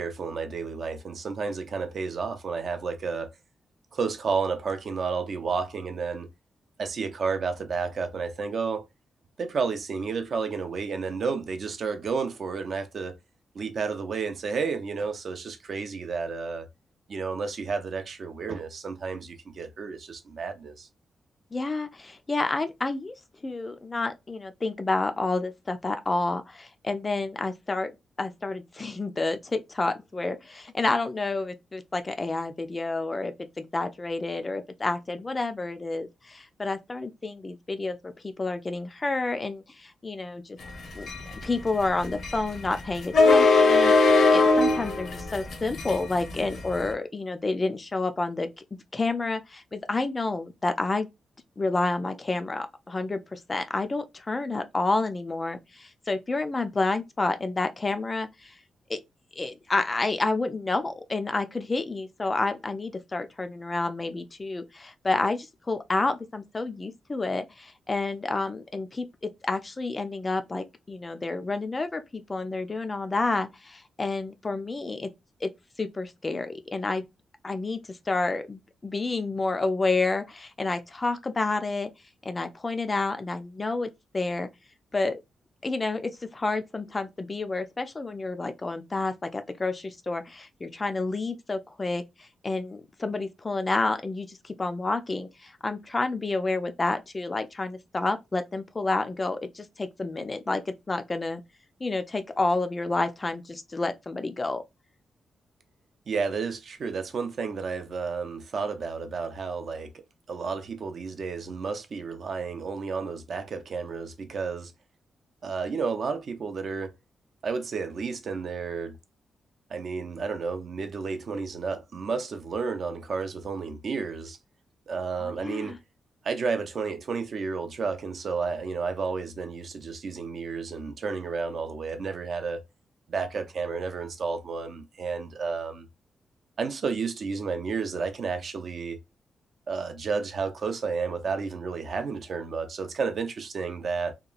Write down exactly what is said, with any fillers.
careful in my daily life, and sometimes it kind of pays off when I have like a close call in a parking lot. I'll be walking and then I see a car about to back up and I think, oh, they probably see me. They're probably going to wait. And then nope, they just start going for it and I have to leap out of the way and say, hey, you know, so it's just crazy that, uh, you know, unless you have that extra awareness, sometimes you can get hurt. It's just madness. Yeah, yeah, I I used to not, you know, think about all this stuff at all. And then I start I started seeing the TikToks where and I don't know if it's like an A I video or if it's exaggerated or if it's acted, whatever it is. But I started seeing these videos where people are getting hurt and, you know, just w- people are on the phone not paying attention. And sometimes they're just so simple, like, and or, you know, they didn't show up on the c- camera. Because I know that I rely on my camera one hundred percent. I don't turn at all anymore. So if you're in my blind spot in that camera, it, it I, I I wouldn't know and I could hit you. So I, I need to start turning around maybe too. But I just pull out because I'm so used to it. And um and people it's actually ending up like, you know, they're running over people and they're doing all that. And for me it's it's super scary. And I I need to start being more aware and I talk about it and I point it out and I know it's there, but you know, it's just hard sometimes to be aware, especially when you're like going fast, like at the grocery store, you're trying to leave so quick and somebody's pulling out and you just keep on walking. I'm trying to be aware with that too, like trying to stop, let them pull out and go. It just takes a minute. Like it's not gonna, you know, take all of your lifetime just to let somebody go. Yeah, that is true. That's one thing that I've um, thought about, about how like a lot of people these days must be relying only on those backup cameras because, uh, you know, a lot of people that are, I would say at least in their, I mean, I don't know, mid to late twenties and up, must have learned on cars with only mirrors. Oh Um, I yeah. mean, I drive a twenty twenty-three year old truck, and so I, you know, I've always been used to just using mirrors and turning around all the way. I've never had a backup camera, never installed one, and um, I'm so used to using my mirrors that I can actually uh, judge how close I am without even really having to turn much. So it's kind of interesting that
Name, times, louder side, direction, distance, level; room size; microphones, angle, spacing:
voice 1, 0.0-3.3 3.9-6.3 6.8-8.8 9.4-13.2 13.5-16.7 17.1-20.9 106.1-114.7 115.4-116.9 117.4-119.0 119.7-124.4 124.9-125.8 126.2-132.6 133.1-135.9 136.6-139.0 139.7-144.1, right 5 dB, 55° right, 0.4 m, -31 dB
voice 2, 21.5-23.1 23.4-27.9 28.2-40.6 40.9-48.5 48.9-51.1 51.6-58.6 58.9-59.0 59.4-75.1 75.4-75.5 75.8-77.0 77.4-81.9 82.2-84.5 84.9-85.2 85.6-101.4 101.8-104.6 125.2-125.8, left 3 dB, 25° left, 0.3 m, -29 dB
sound 1, 40.7-46.9, left 3 dB, 65° left, 0.7 m, -21 dB
2.8 x 2.2 x 2.4 m
wide cardioid pair, 140°, 0 cm